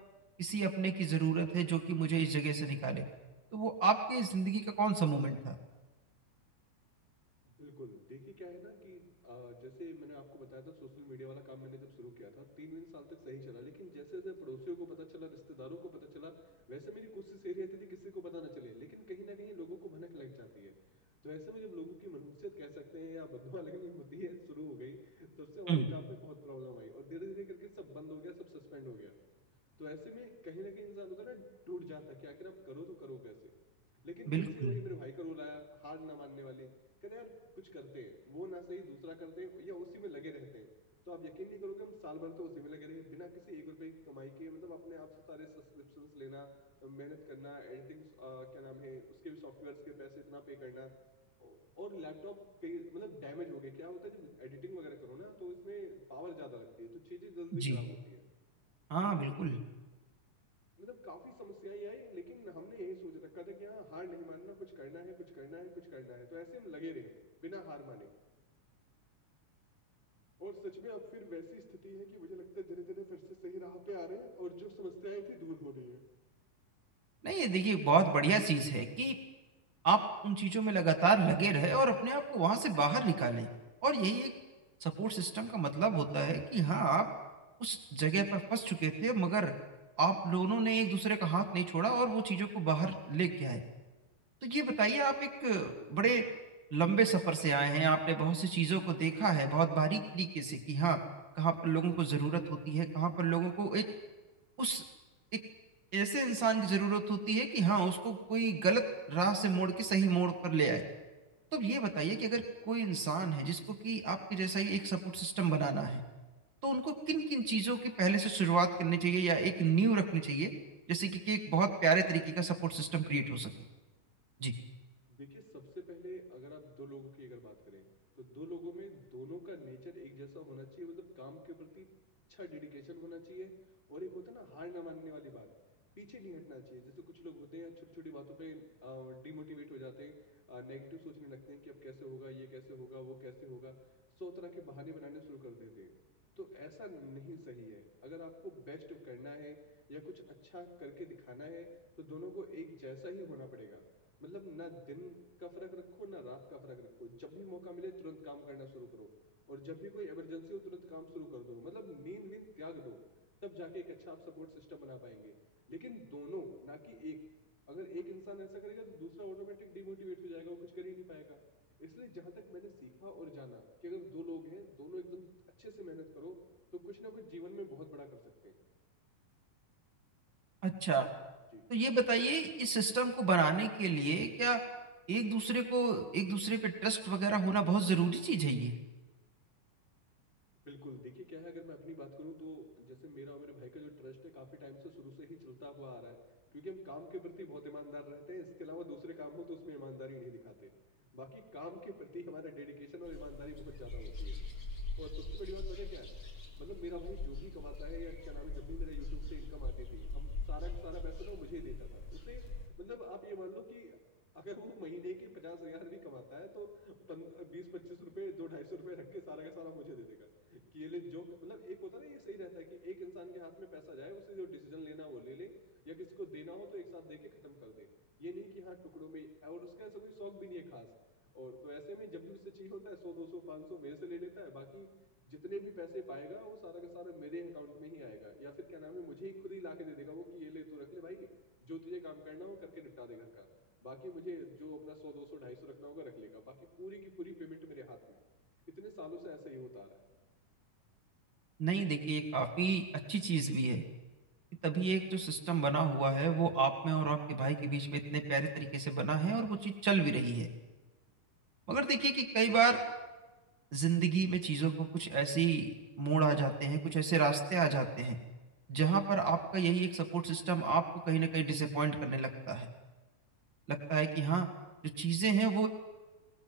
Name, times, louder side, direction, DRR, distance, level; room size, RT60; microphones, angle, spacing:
voice 1, 0.4-3.0 3.5-5.6 25.7-25.9 34.3-34.7 57.5-57.8 58.9-59.6 77.2-79.2 79.8-83.5 83.8-84.3 84.8-87.1 87.6-89.5 90.0-93.6 94.4-96.2 96.7-101.0 101.4-103.9 104.6-104.8 105.3-105.4 105.9-110.8 111.5-116.0 116.6-120.5 120.9-123.5 124.4-124.5 180.6-181.1 181.7-184.6 185.1-188.8 251.6-253.8 254.6-260.5 261.7-262.8 263.7-265.7 266.0-268.2 268.7-272.7 273.7-274.5 275.0-275.7, right 4 dB, 40° right, 4 dB, 2.3 m, -31 dB
voice 2, 7.4-20.7 21.2-29.1 29.8-33.3 34.0-36.7 37.0-40.7 41.0-45.5 45.7-46.5 46.8-50.9 51.4-58.2 59.2-59.3 60.8-67.1 67.4-68.1 70.4-76.0 95.6-95.9 125.1-127.8 128.2-131.9 132.3-133.5 133.9-135.5 136.0-140.1 140.5-143.7 144.2-145.9 146.4-149.6 149.9-151.7 152.0-153.8 154.2-159.1 159.5-163.0 163.4-165.3 165.7-167.2 167.7-171.4 171.8-175.3 175.6-176.4 176.7-178.6 181.5-181.6 190.6-196.2 196.5-200.7 201.1-204.4 205.0-206.1 206.5-212.4 212.8-214.0 214.3-225.5 225.8-227.9 228.2-230.9 231.3-234.9 235.2-241.3 241.6-243.5 243.8-248.2 248.8-250.0 262.4-262.6, left 1 dB, 15° left, 2 dB, 3.1 m, -47 dB
sound 1, 203.1-212.7, left 2 dB, 45° left, 5.0 m, -41 dB
21.5 x 21.0 x 7.7 m, 1.2 s
omnidirectional pair, 3.6 m